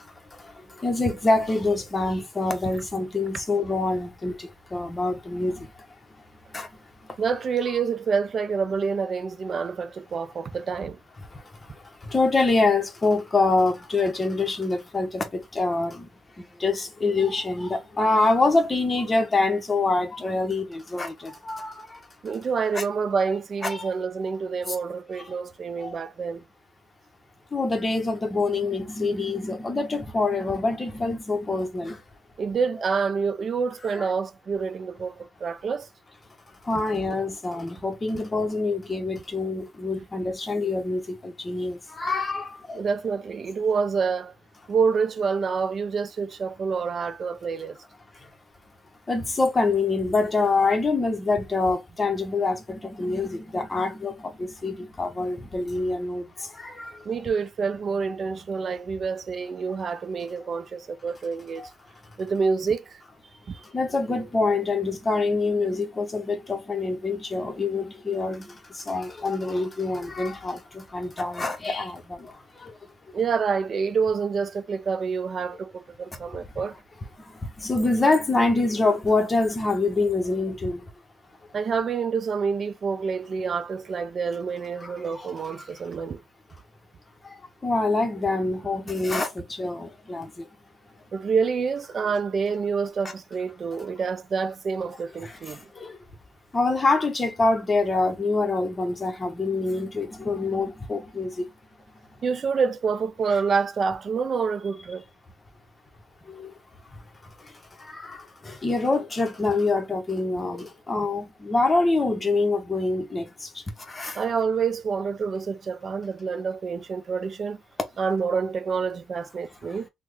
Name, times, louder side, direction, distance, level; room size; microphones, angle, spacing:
voice 1, 0.0-5.7 6.5-6.7 7.0-7.2 11.3-16.1 16.4-22.0 22.7-22.8 23.6-23.9 25.8-26.0 27.5-32.0 34.0-34.1 36.6-42.9 48.2-48.3 49.1-57.1 61.6-61.7 63.6-72.8 77.2-80.9 84.8-85.3 87.2-90.5 95.2-96.0 96.5-101.5 106.2-106.6 106.9-107.0 107.4-114.2, left 3 dB, 25° left, 0.8 m, -26 dB
voice 2, 7.2-11.0 22.2-26.4 32.4-35.9 42.7-44.3 44.7-47.8 57.0-61.7 62.2-63.0 63.5-63.6 73.1-76.7 81.5-86.2 91.1-95.6 102.2-105.0 114.1-117.6 118.0-119.9, right 5 dB, 50° right, 0.4 m, -27 dB
3.3 x 2.1 x 3.1 m
cardioid pair, 90°, 0 cm